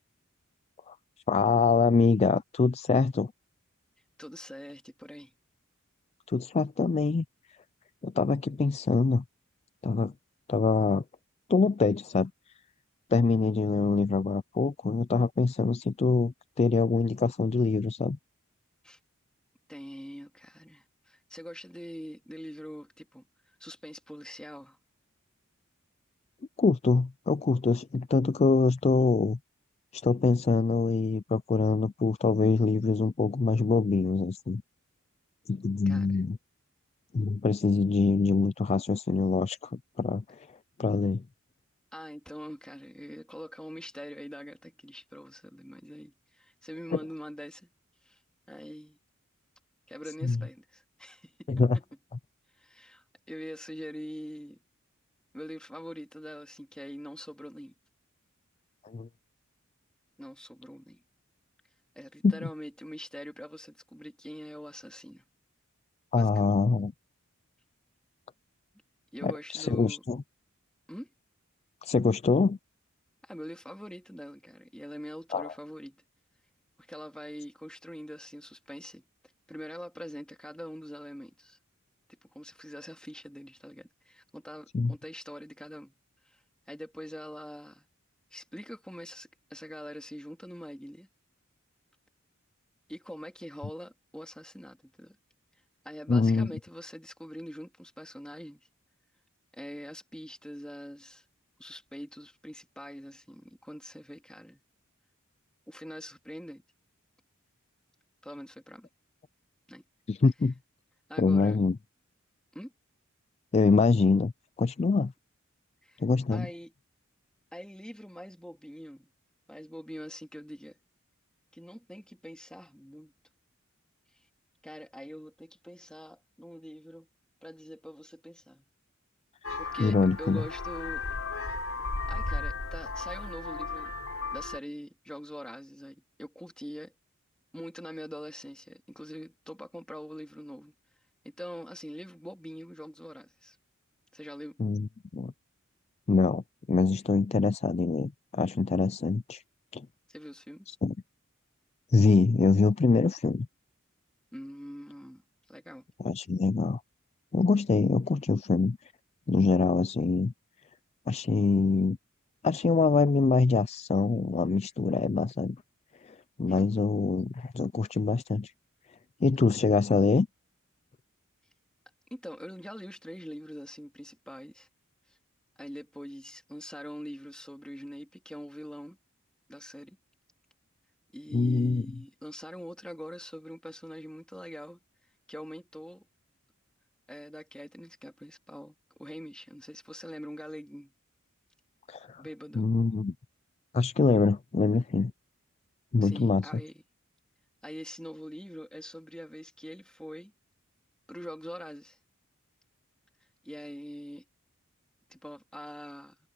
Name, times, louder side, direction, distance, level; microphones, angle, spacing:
voice 1, 1.3-3.3 6.3-7.2 8.0-9.2 9.8-10.1 10.5-11.0 11.5-12.3 13.1-18.2 26.6-29.4 29.9-34.6 35.5-36.4 37.1-40.5 40.8-41.2 50.2-50.4 51.5-51.8 58.8-59.1 62.2-62.3 66.1-66.9 69.2-70.2 71.8-72.6 75.3-75.5 84.7-84.9 96.1-96.5 110.1-110.5 111.2-111.8 113.5-114.3 114.6-115.1 116.0-116.5 129.5-130.4 144.6-144.9 145.1-145.3 146.1-146.4 146.7-149.4 149.7-149.9 150.8-150.9 151.9-153.5 156.0-156.8 157.3-158.8 159.3-160.3 161.1-162.0 162.4-165.6 166.0-168.5 169.2-170.3 181.3-181.8 191.9-192.2 192.6-193.1 193.7-195.1 195.9-196.5, left 4 dB, 30° left, 0.3 m, -25 dB
voice 2, 4.2-5.3 18.8-19.0 19.7-23.3 23.6-24.8 35.9-36.1 41.9-47.7 48.0-48.2 48.5-49.0 49.9-51.5 51.7-51.8 52.6-54.6 55.3-57.7 60.2-61.0 61.9-65.3 66.2-66.5 69.1-70.0 70.9-71.1 73.2-76.0 76.8-79.0 79.5-81.6 82.1-85.9 86.2-86.4 86.7-87.9 88.3-91.1 92.9-95.2 95.8-98.7 99.5-101.2 101.6-104.6 105.7-106.6 108.2-108.9 109.7-109.8 111.1-111.6 112.5-112.7 115.8-116.0 116.3-116.7 117.5-119.1 119.5-120.8 121.5-123.1 124.6-127.1 127.4-128.7 129.6-131.0 132.1-133.9 134.3-136.9 137.5-140.7 141.2-143.6 144.1-144.6 150.1-150.7 154.3-155.2 155.5-155.9 166.5-166.6 172.1-174.7 175.1-175.2 175.6-179.0 179.5-180.0 181.1-184.8 185.3-186.0 187.1-188.7 189.0-190.9 192.2-192.6 196.0-196.8 197.6-200.3 201.1-202.0 203.4-204.2 205.1-206.2, equal, 5° left, 3.1 m, -44 dB
Vehicle horn car horn honking, 129.4-134.6, left 3 dB, 80° left, 3.6 m, -35 dB
head